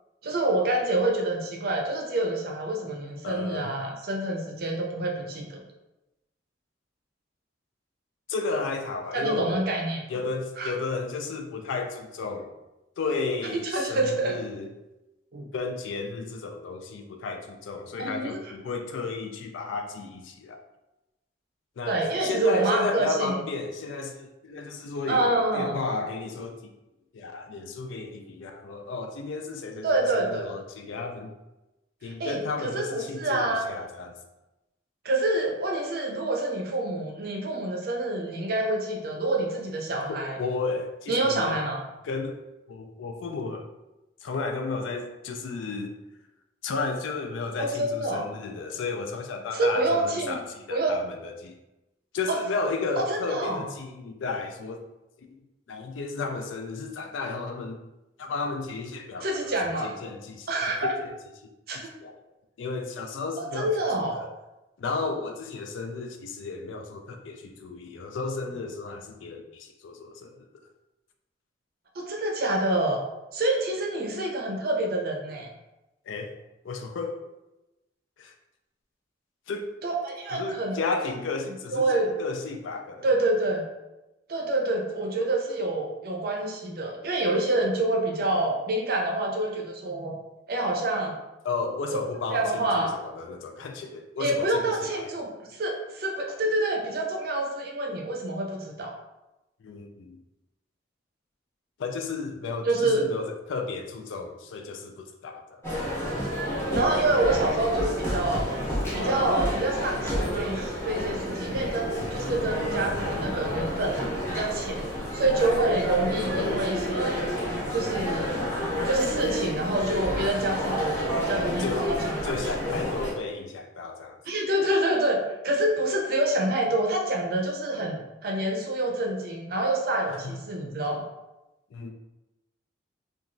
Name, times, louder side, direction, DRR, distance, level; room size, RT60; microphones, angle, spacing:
voice 1, 0.2-5.6 9.1-10.0 10.6-10.7 13.5-14.3 15.3-15.5 18.0-18.4 21.9-23.4 25.1-25.7 29.8-30.6 32.0-33.6 35.0-40.4 41.1-41.8 47.6-48.3 49.5-50.4 50.7-51.0 52.3-52.4 53.0-53.7 59.2-60.0 60.5-60.9 61.7-61.9 63.4-64.2 72.0-73.0 73.3-75.5 79.8-80.8 81.7-82.2 83.0-83.6 84.3-90.2 90.5-91.1 92.3-92.9 94.2-98.9 102.6-103.0 106.7-108.6 108.9-117.2 117.7-118.4 118.8-122.2 124.3-125.2 125.4-131.0, right 2 dB, 50° right, 1 dB, 0.5 m, -27 dB
voice 2, 3.2-3.7 8.3-9.6 10.1-12.5 13.0-14.7 15.5-20.6 21.8-22.0 22.2-26.7 27.1-31.3 32.0-34.1 40.0-41.6 42.0-42.4 42.7-43.7 44.2-46.0 46.6-51.5 52.1-54.9 55.7-57.9 58.2-60.5 60.8-61.1 62.0-62.2 62.6-63.7 64.1-64.3 64.8-70.3 76.1-76.3 76.6-77.2 78.2-78.3 79.5-79.8 80.3-83.1 91.4-92.4 92.7-95.1 99.6-100.2 101.8-105.6 111.9-112.5 121.6-121.9 122.2-124.2 130.1-130.4 131.7-131.9, left 4 dB, 90° left, 5 dB, 0.4 m, -33 dB
sound 1, 105.6-123.1, equal, 15° left, 0.7 m, -30 dB
2.9 x 2.3 x 2.5 m, 0.98 s
head